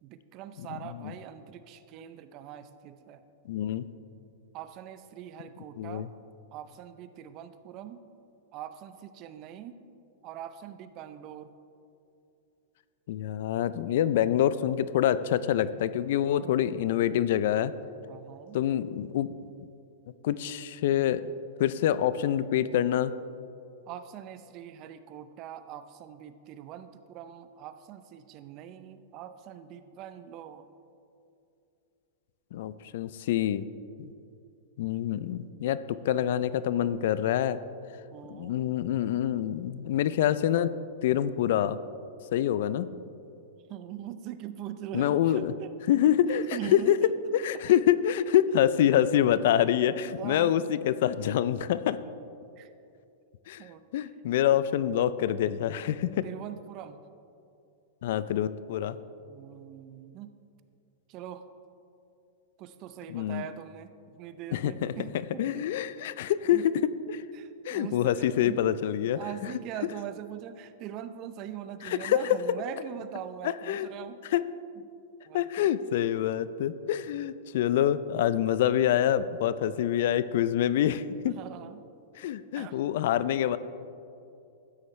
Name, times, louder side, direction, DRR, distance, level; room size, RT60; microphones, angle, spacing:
voice 1, 0.0-3.2 4.5-6.1 6.5-8.0 8.5-9.8 10.2-11.5 16.4-16.5 18.1-18.6 23.9-30.7 38.1-38.6 43.7-45.7 46.3-47.1 47.7-47.8 50.1-50.6 52.6-52.7 53.6-54.1 56.2-57.0 59.3-60.3 61.1-61.5 62.6-65.7 66.0-66.1 66.5-66.7 67.3-68.6 69.0-74.2 75.3-75.7 77.1-77.3 81.2-81.8 82.6-82.8, right 10 dB, 45° right, 11 dB, 0.6 m, -42 dB
voice 2, 3.5-3.9 5.8-6.1 13.1-17.7 18.5-19.3 20.2-21.2 21.6-23.1 32.5-33.7 34.0-34.1 34.8-37.6 38.3-40.7 41.0-41.8 42.3-42.9 44.9-45.5 45.9-47.0 47.3-52.0 53.5-53.6 53.9-56.3 58.0-59.0 63.1-63.4 64.5-64.9 65.4-67.2 67.7-69.5 71.8-72.3 73.4-73.9 74.3-74.4 75.3-81.3 82.2-83.6, left 11 dB, 65° left, 15 dB, 0.4 m, -26 dB
12.5 x 9.5 x 3.2 m, 2.6 s
hypercardioid pair, 120°, 0 cm